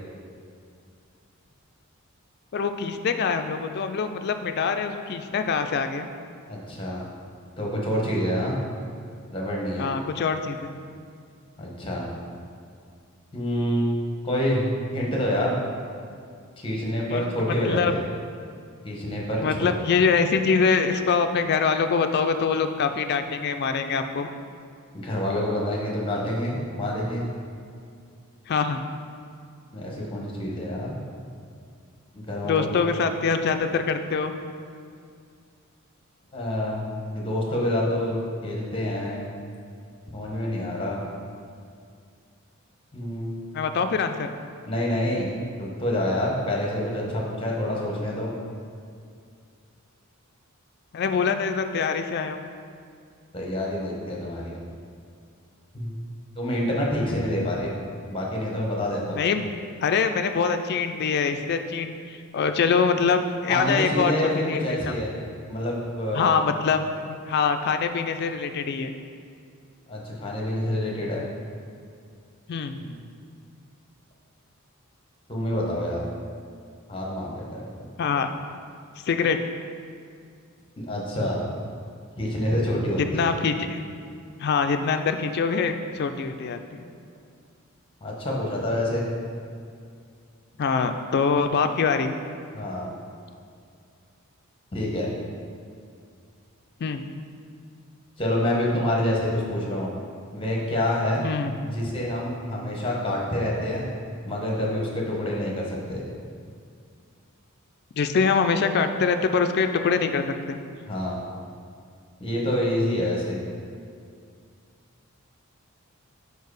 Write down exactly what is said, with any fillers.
पर वो खींचते कहाँ है हम लोग, वो तो हम लोग मतलब मिटा रहे हैं, उसको खींचना कहाँ से आगे। तो कुछ और चीज़ है, हाँ? रबड़ नहीं है। हाँ कुछ और चीज है। अच्छा। हम्म कोई हिंट दो यार। खींचने पर हिंट छोटी हो जाती मतलब, है। खींचने पर छो मतलब ये जो ऐसी चीज है, इसको आप अपने घर वालों को बताओगे तो वो लोग काफी डांटेंगे मारेंगे आपको। घर वालों को बताएंगे तो डांटेंगे, मारेंगे। हाँ हाँ। ऐसी कौन सी चीज़ है यार? घर वालों को दोस्तों के साथ भी आप ज्यादातर करते हो। अ, दोस्तों के साथ तो खेलते हैं। समझ में नहीं आ रहा। हम्म, मैं बताऊं फिर आंसर। नहीं नहीं, रुक तो जा यार, पहले से कुछ अच्छा पूछा है, थोड़ा सोचने दो। मैंने बोला था इस बार तैयारी से आया हूँ। तैयारी देखते हैं तुम्हारी। हम्म। तुम हिंट ना ठीक से नहीं दे पा रहे, बाकी नहीं तो मैं बता देता हूँ। नहीं, अरे मैंने बहुत अच्छी हिंट दी है, इससे अच्छी hint- और चलो मतलब आ खाने जाए एक से और है छोटी या सी कुछ हिंट ऐसी देता हूँ। है? मतलब हाँ अ, मतलब, हाँ खाने पीने से रिलेटेड ही है। अच्छा, खाने पीने से रिलेटेड है। हम्म। तुम ही बताओ यार, हार मान लेते हैं। हाँ, सिगरेट। अच्छा, खींचने से छोटी होती जितना है। आप खींचे, हाँ जितना अंदर खींचोगे छोटी होती जाती है। अच्छा पूछा था वैसे। हाँ तो अब आपकी बारी। हाँ, ठीक है। हम्म। चलो मैं भी तुम्हारे जैसे कुछ पूछ रहा हूँ। वह क्या है हम्म। जिसे हम हमेशा काटते रहते हैं मगर कभी उसके टुकड़े नहीं कर सकते? जिससे हम हमेशा काटते रहते पर उसके टुकड़े नहीं कर सकते। हाँ, ये तो इजी है वैसे।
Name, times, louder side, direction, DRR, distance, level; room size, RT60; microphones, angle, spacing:
voice 1, 2.5-6.1 9.8-10.7 17.1-18.0 19.4-24.3 28.5-28.8 32.4-34.3 43.5-44.3 50.9-52.5 59.1-59.5 59.8-64.9 66.1-66.8 67.3-68.9 72.5-72.7 78.0-78.3 79.0-79.4 83.1-83.8 84.4-86.8 90.6-92.1 96.8-97.0 101.2-101.5 107.9-110.6, left 5 dB, 50° left, 7 dB, 0.3 m, -24 dB
voice 2, 6.5-7.1 7.6-8.6 9.3-9.9 11.6-12.1 13.3-14.7 14.9-15.6 16.6-18.0 18.8-19.4 24.9-27.2 29.7-31.0 32.1-32.9 36.3-39.3 40.1-41.0 42.9-43.4 44.6-48.3 53.3-54.5 55.7-55.9 56.4-57.7 58.1-59.2 63.5-65.1 65.5-66.3 69.9-71.2 72.8-72.9 75.3-76.1 76.9-77.9 80.9-81.5 82.2-83.3 88.0-89.0 92.5-92.9 94.7-95.1 98.2-99.9 100.3-101.2 101.6-103.9 104.2-106.0 110.9-111.2 112.2-113.4, left 1 dB, 25° left, -2 dB, 1.0 m, -27 dB
5.0 x 4.6 x 4.8 m, 2.3 s
head